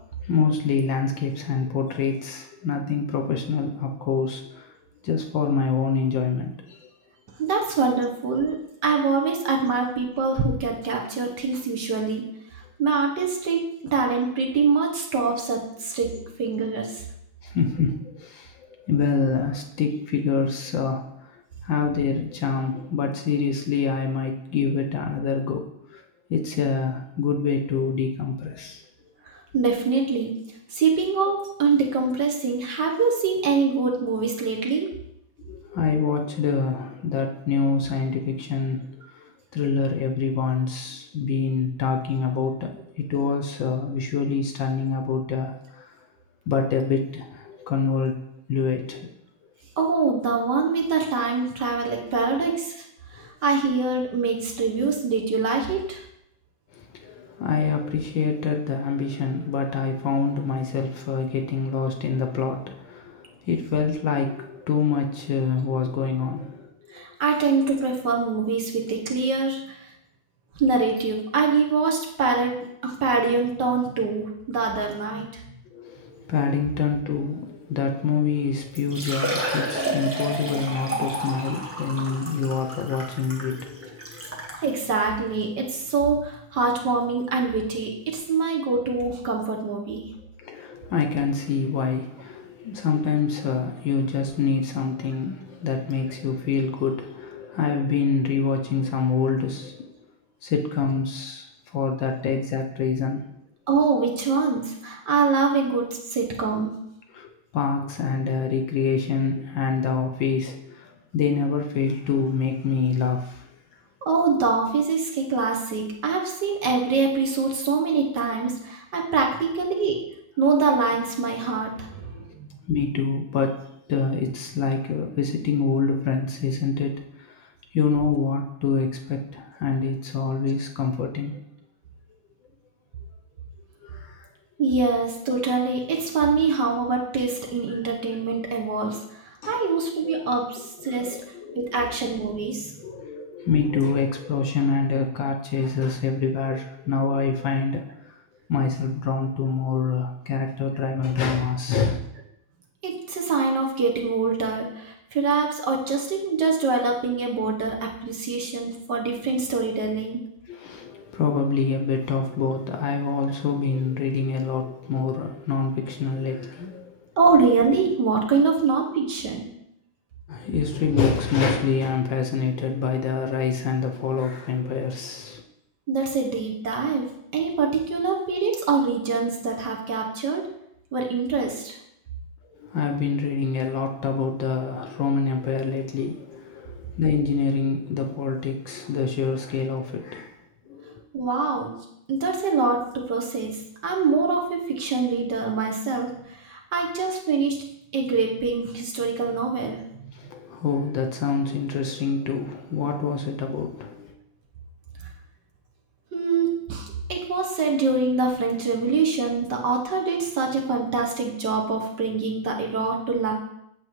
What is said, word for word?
Mostly landscapes and portraits, nothing professional, of course, just for my own enjoyment. That's wonderful. I've always admired people who can capture things visually. My artistic talent pretty much stops at stick fingers. Well, uh, stick figures uh, have their charm, but seriously, I might give it another go. It's a good way to decompress. Definitely. Speaking of uh, decompressing, have you seen any good movies lately? I watched uh, that new science fiction thriller everyone's been talking about. It was uh, visually stunning about, uh, but a bit convoluted. Oh, the one with the time travel paradox. I heard mixed reviews. Did you like it? I appreciated the ambition, but I found myself uh, getting lost in the plot. It felt like too much uh, was going on. I tend to prefer movies with a clear narrative. I rewatched Parad- Paddington two the other night. Paddington two, that movie is pure joy. It's impossible not to smile when you are watching it. Exactly. It's so heartwarming and witty. It's my go to comfort movie. I can see why. Sometimes uh, you just need something that makes you feel good. I've been rewatching some old s- sitcoms for that exact reason. Oh, which ones? I love a good sitcom. Parks and uh, Recreation and The Office, they never fail to make me laugh. Oh, The Office is a classic. I have seen every episode so many times. I practically know the lines by heart. Me too, but uh, it's like uh, visiting old friends, isn't it? You know what to expect, and it's always comforting. Yes, totally. It's funny how our taste in entertainment evolves. I used to be obsessed with action movies. Me too, explosion and uh, car chases everywhere. Now I find myself drawn to more uh, character driven dramas. It's a sign of getting older, perhaps, or just just developing a broader appreciation for different storytelling. Probably a bit of both. I've also been reading a lot more non fictional lately. Oh, really? What kind of non-fiction? History books mostly. I'm fascinated by the rise and the fall of empires. That's a deep dive. Any particular periods or regions that have captured your interest? I've been reading a lot about the Roman Empire lately. The engineering, the politics, the sheer scale of it. Wow, that's a lot to process. I'm more of a fiction reader myself. I just finished a gripping historical novel. Oh, that sounds interesting too. What was it about? Hmm, it was set during the French Revolution. The author did such a fantastic job of bringing the era to life.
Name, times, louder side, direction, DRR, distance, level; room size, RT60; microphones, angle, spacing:
voice 1, 0.2-4.7 5.0-6.9 17.4-21.4 21.6-25.7 25.9-26.0 26.3-28.8 35.4-38.9 39.1-45.9 46.5-48.2 48.5-49.1 56.7-66.7 75.7-84.3 90.4-99.9 100.4-103.3 107.1-107.3 107.5-113.5 122.6-123.6 123.9-131.4 133.8-134.3 139.4-139.6 140.0-140.3 140.8-141.9 142.8-148.1 148.5-152.0 160.5-167.0 170.3-175.4 182.6-190.4 190.7-191.0 200.1-204.1, left 5 dB, 70° left, 4 dB, 1.2 m, -26 dB
voice 2, 7.4-8.6 8.8-12.2 12.5-16.1 16.4-17.0 29.5-30.3 30.7-34.9 49.8-52.8 53.1-56.0 66.9-69.9 70.6-75.3 84.5-90.0 103.7-106.7 114.1-120.0 120.4-122.5 134.6-141.2 141.5-142.7 152.8-160.2 167.2-169.5 175.9-177.1 177.3-180.4 180.9-181.8 191.1-191.7 192.1-197.6 197.9-200.1 206.1-213.3, right 4 dB, 60° right, 1 dB, 1.4 m, -24 dB
Liquid, 78.3-78.4 78.7-84.6 85.3-85.4 85.9-86.0 87.6-87.7 87.9-88.0, right 1 dB, 10° right, 0.7 m, -31 dB
8.1 x 6.9 x 3.0 m, 0.79 s
omnidirectional pair, 2.4 m